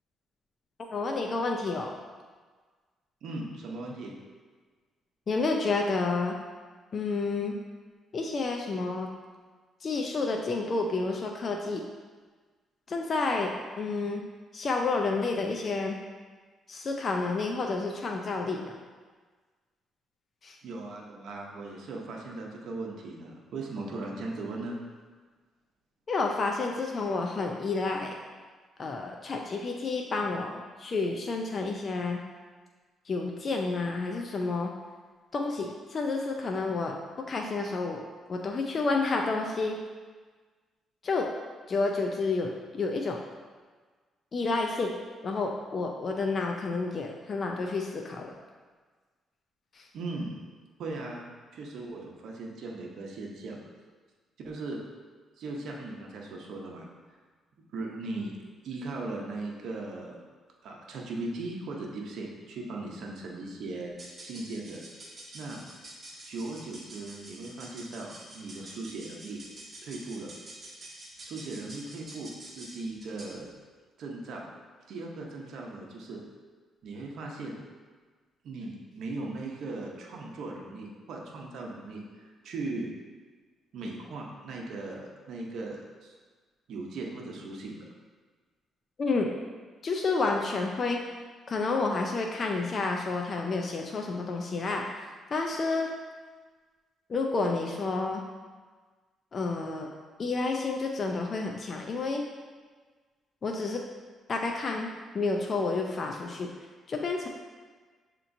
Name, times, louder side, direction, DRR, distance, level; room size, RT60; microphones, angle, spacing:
voice 1, 0.9-1.9 5.3-6.4 6.9-7.6 8.1-9.1 9.8-11.8 12.9-14.2 14.5-16.0 16.7-18.8 20.4-20.6 26.1-28.1 28.8-32.2 33.1-34.7 35.3-36.9 37.3-38.0 38.3-39.8 41.0-41.3 41.7-43.2 44.3-45.0 45.2-48.3 49.7-49.8 89.0-89.3 89.8-91.0 91.5-94.8 95.3-95.9 97.1-98.2 99.3-99.9 100.2-102.2 103.4-103.8 104.3-104.9 105.1-106.5 106.9-107.3, left 3 dB, 45° left, 1 dB, 0.4 m, -30 dB
voice 2, 3.2-4.1 20.6-24.8 49.9-50.4 50.8-53.6 54.4-54.8 55.4-56.9 57.7-58.3 58.6-60.1 60.6-63.9 64.2-64.8 65.3-65.6 66.2-69.4 69.8-70.3 71.2-73.5 74.0-74.4 74.9-76.2 76.8-77.6 78.4-82.9 83.7-86.1 86.7-87.9, right 2 dB, 70° right, -1 dB, 0.7 m, -38 dB
sound 1, 63.9-73.4, right 1 dB, 35° right, 1.0 m, -48 dB
6.9 x 2.9 x 2.6 m, 1.4 s
cardioid pair, 90°, 0 cm